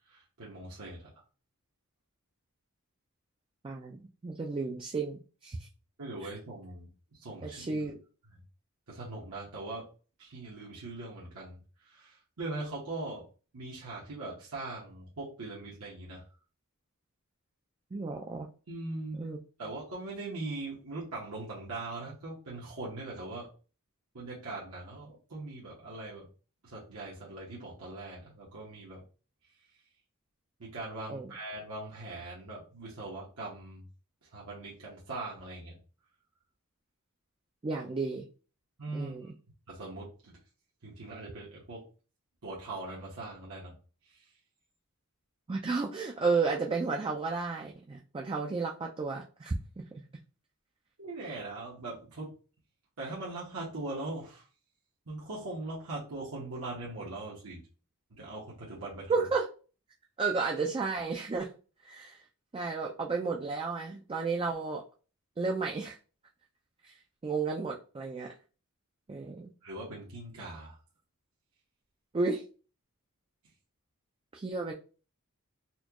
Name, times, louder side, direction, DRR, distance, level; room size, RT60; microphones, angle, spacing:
voice 1, 0.1-1.1 6.0-7.9 8.3-8.4 8.9-9.9 10.2-13.2 13.5-16.2 18.7-19.2 19.6-23.5 24.1-26.3 26.6-29.0 30.6-33.9 34.3-35.8 38.8-39.3 39.7-40.4 40.8-41.8 42.4-43.7 44.1-44.3 51.0-52.3 53.0-54.5 55.1-57.6 58.2-59.1 69.6-70.8, right 2 dB, 75° right, -6 dB, 1.1 m, -41 dB
voice 2, 3.6-5.6 6.2-6.3 7.4-8.0 17.9-18.5 19.2-19.4 31.1-31.3 37.6-38.3 38.9-39.3 45.5-49.8 59.1-59.5 60.2-61.5 61.8-62.2 62.5-64.8 65.4-66.0 66.8-67.0 67.2-68.3 69.1-69.5 72.1-72.4 74.3-74.7, right 4 dB, 25° right, 0 dB, 0.3 m, -32 dB
4.2 x 2.3 x 2.9 m, 0.36 s
head